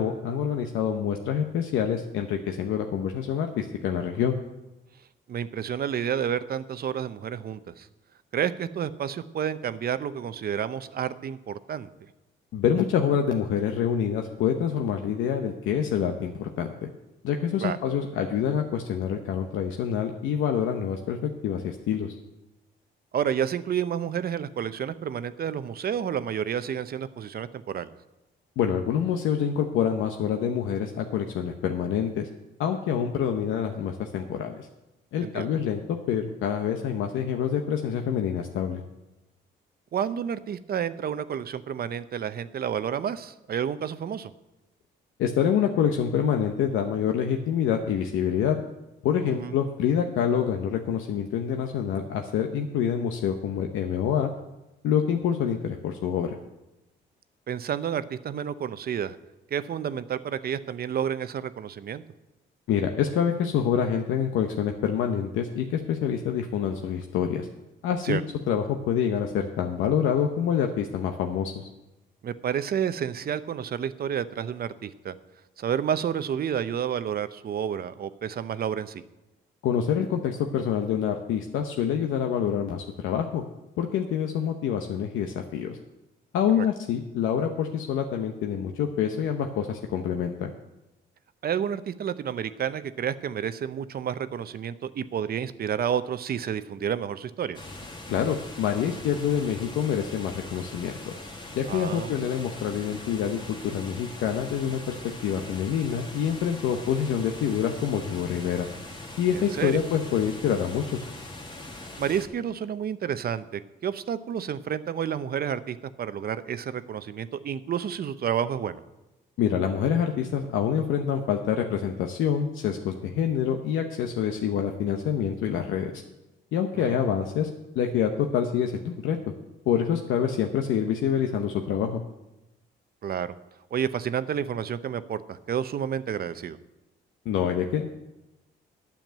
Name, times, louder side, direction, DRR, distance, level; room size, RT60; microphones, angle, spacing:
voice 1, 0.0-4.3 12.5-16.9 17.2-22.2 28.6-32.3 32.6-34.7 35.1-38.8 45.2-48.6 49.0-54.3 54.8-56.4 62.7-67.5 67.8-71.7 79.6-83.4 83.8-85.8 86.3-90.5 98.1-101.1 101.5-105.0 105.2-108.7 109.2-111.0 119.4-126.0 126.5-127.5 127.7-129.2 129.7-132.0 137.2-137.9, left 8 dB, 85° left, 4 dB, 0.8 m, -26 dB
voice 2, 5.3-7.9 8.3-11.9 17.6-17.8 23.1-27.9 35.2-35.5 39.9-44.3 49.3-49.5 57.5-59.2 59.5-62.0 68.0-68.2 72.2-75.1 75.6-79.0 86.5-86.7 91.4-97.6 101.7-102.2 109.3-109.8 112.0-118.8 126.7-127.0 133.0-133.3 133.7-136.6, right 8 dB, 50° right, 13 dB, 0.6 m, -30 dB
sound 1, 97.5-112.3, left 2 dB, 25° left, 1.8 m, -41 dB
9.1 x 7.2 x 9.0 m, 0.98 s
cardioid pair, 90°, 20 cm